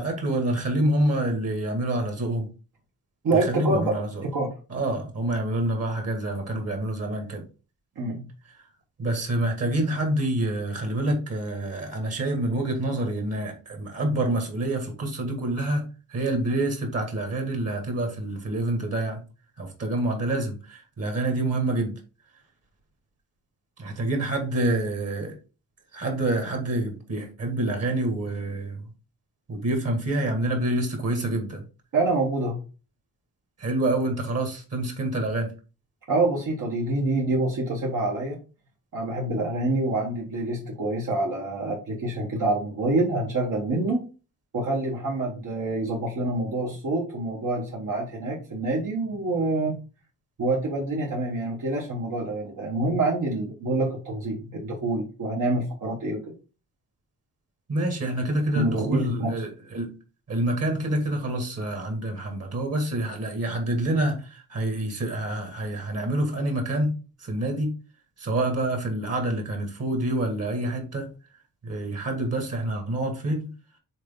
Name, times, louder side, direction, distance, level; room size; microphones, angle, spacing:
voice 1, 0.0-2.5 3.3-4.2 4.7-7.5 8.6-8.7 9.0-19.2 19.6-21.9 23.8-25.4 25.9-28.8 29.5-31.6 33.6-35.5 57.7-59.9 60.3-67.8 68.2-71.1 71.6-73.5, right 1 dB, 45° right, 1.8 m, -27 dB
voice 2, 3.2-3.9 4.2-4.5 7.9-8.3 31.9-32.6 36.1-38.4 38.9-44.0 44.5-49.7 50.4-56.2 58.5-59.3, right 2 dB, 65° right, 1.5 m, -26 dB
6.4 x 4.0 x 3.8 m
wide cardioid pair, 155°, 34 cm